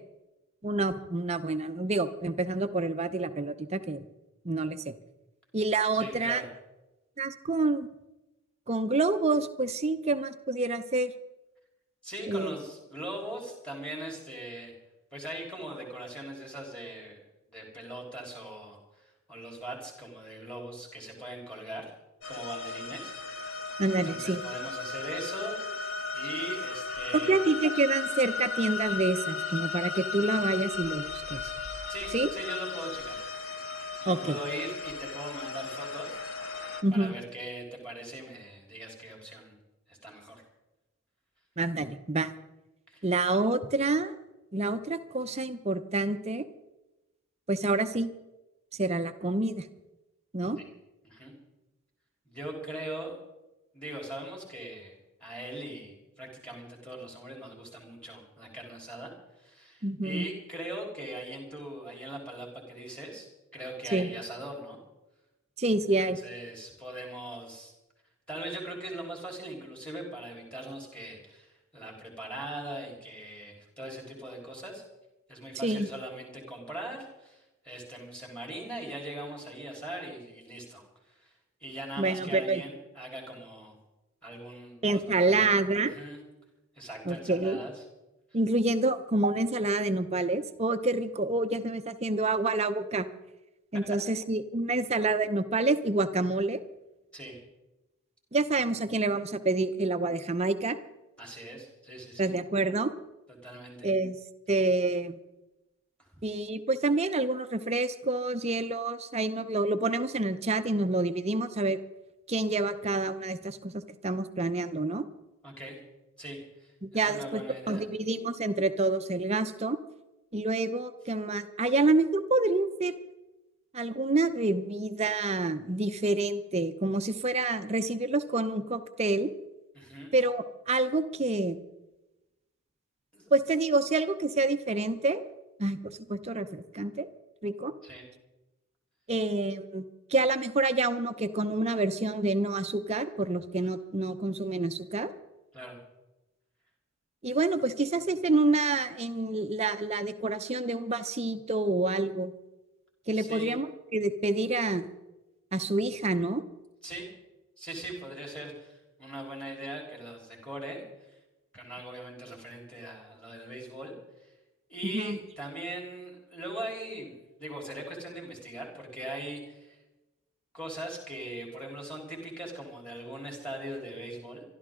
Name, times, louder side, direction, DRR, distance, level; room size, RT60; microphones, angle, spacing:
voice 1, 0.6-4.1 4.4-4.9 5.5-6.4 7.2-7.9 8.7-11.1 12.3-12.5 23.8-24.4 27.3-31.5 32.1-32.3 34.1-34.4 36.8-37.2 41.6-42.3 43.0-44.1 44.5-46.5 47.5-48.1 48.8-49.7 50.3-50.6 59.8-60.3 63.9-64.1 65.6-66.2 75.6-75.9 82.0-82.6 84.8-85.9 87.1-87.6 88.3-93.1 93.7-96.6 98.3-100.8 102.2-102.9 103.8-104.2 104.5-105.2 106.2-111.8 112.3-115.0 116.8-117.4 117.7-119.8 120.3-123.0 123.7-129.3 130.1-131.6 133.3-135.2 135.6-135.8 136.1-137.1 137.4-137.7 139.1-139.9 140.1-145.1 147.2-152.3 153.1-154.8 155.5-156.4 164.8-165.2, right 2 dB, 30° right, 11 dB, 0.6 m, -28 dB
voice 2, 5.9-6.5 12.0-14.7 15.1-17.2 17.5-21.9 22.3-23.5 23.9-27.3 31.9-33.2 34.0-36.2 36.9-39.5 39.9-40.4 42.9-43.1 50.6-50.7 51.0-51.3 52.3-53.1 53.7-54.9 55.2-59.1 59.4-63.3 63.5-64.8 66.0-67.7 68.3-74.8 75.3-80.8 81.1-81.3 81.6-83.7 84.2-85.5 85.8-86.2 86.7-87.8 97.1-97.4 98.6-98.8 101.2-102.3 103.3-103.9 115.4-115.8 116.2-117.8 129.7-130.1 133.1-133.3 137.8-138.1 145.5-145.8 153.1-153.5 156.8-157.1 157.6-161.1 161.5-163.9 164.2-164.3 164.7-167.1 167.4-169.8 170.5-174.4, right 1 dB, 5° left, 0 dB, 3.8 m, -41 dB
sound 1, 22.2-36.8, left 4 dB, 70° left, 1.3 m, -36 dB
26.0 x 12.5 x 3.8 m, 1.0 s
head